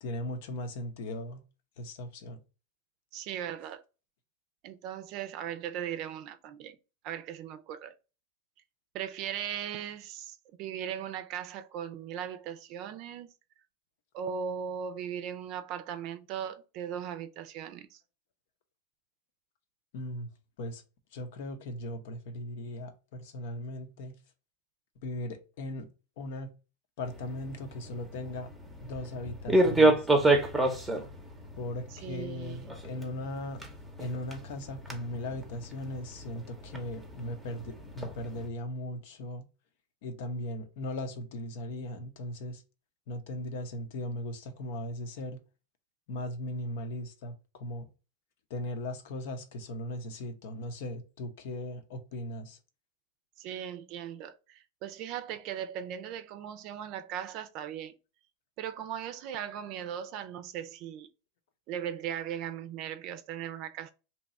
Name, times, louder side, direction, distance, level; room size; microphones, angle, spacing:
voice 1, 0.0-1.4 1.8-2.4 19.9-20.3 20.6-20.8 21.1-24.1 25.0-25.9 26.2-26.5 27.0-28.5 28.8-30.1 31.6-33.6 34.0-39.5 40.0-42.6 43.1-45.4 46.1-47.9 48.5-52.6, left 1 dB, 65° left, 0.7 m, -38 dB
voice 2, 3.1-3.8 4.6-6.8 7.0-8.0 8.9-13.3 14.1-18.0 31.9-32.7 53.4-57.9 58.6-61.1 61.7-63.9, right 9 dB, 50° right, 0.5 m, -38 dB
sound 1, 27.1-38.5, right 2 dB, 5° right, 0.7 m, -30 dB
2.8 x 2.3 x 4.0 m
hypercardioid pair, 120°, 0 cm